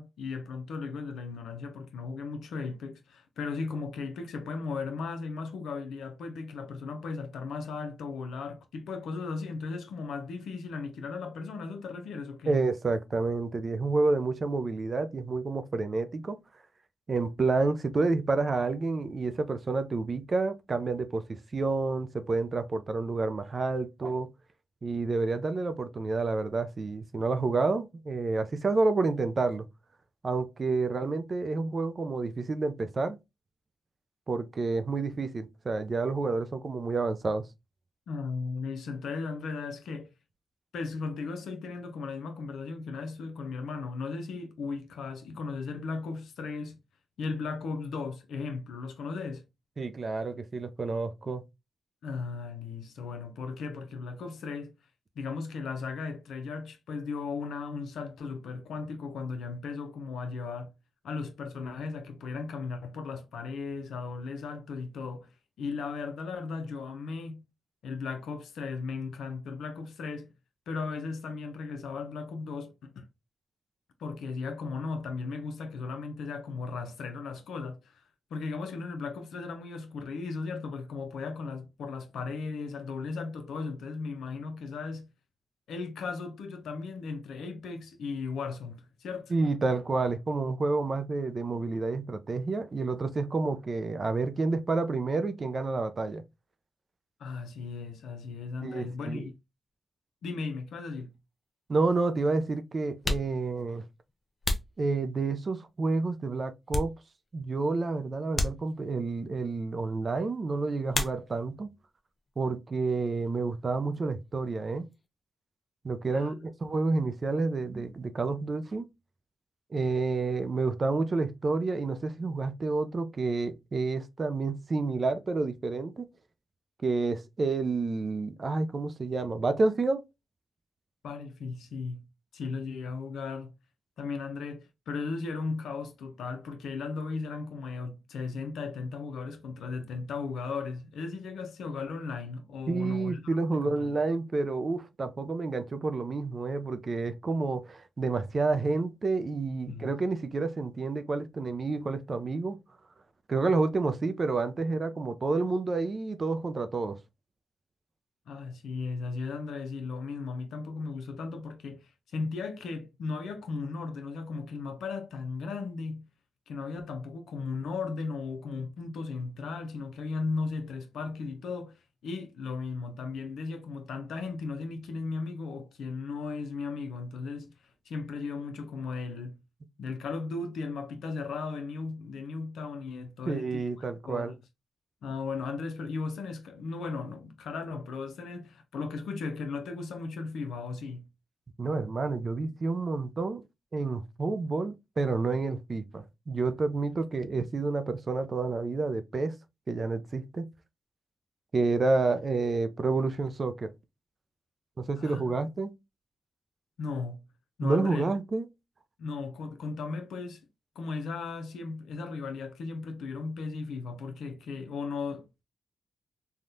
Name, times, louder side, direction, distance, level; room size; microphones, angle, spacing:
voice 1, 0.0-12.6 38.1-40.1 40.7-46.8 47.2-49.4 52.0-54.7 55.2-60.7 61.0-65.3 65.6-67.4 67.8-70.3 70.7-73.1 74.0-78.0 78.3-85.1 85.7-89.3 97.2-99.3 100.2-101.1 116.1-116.5 131.0-132.1 132.3-133.5 134.0-144.0 149.7-149.9 158.3-166.1 166.5-177.5 177.9-179.4 179.8-183.6 184.0-184.3 185.0-191.1 205.0-205.4 206.8-207.2 207.6-208.1 209.0-210.4 210.8-215.4, left 4 dB, 90° left, 0.6 m, -36 dB
voice 2, 12.5-16.4 17.1-24.3 24.8-29.7 30.2-33.2 34.3-37.4 49.8-51.4 89.3-96.2 98.6-99.3 101.7-103.8 104.8-106.9 107.3-111.7 112.4-114.9 115.8-118.8 119.7-126.1 126.8-130.0 142.7-152.6 153.3-157.0 183.3-184.4 191.6-193.4 193.7-199.4 199.7-200.5 201.5-203.7 204.8-205.7 207.6-208.5, right 3 dB, 45° right, 0.5 m, -29 dB
sound 1, 101.1-101.2 102.2-102.3 102.9-105.5 106.0-107.4 107.7-107.9 108.3-109.1 110.9-111.7 111.9-112.6 112.9-115.1, left 2 dB, 40° left, 0.6 m, -35 dB
3.4 x 2.3 x 2.6 m
cardioid pair, 65°, 0 cm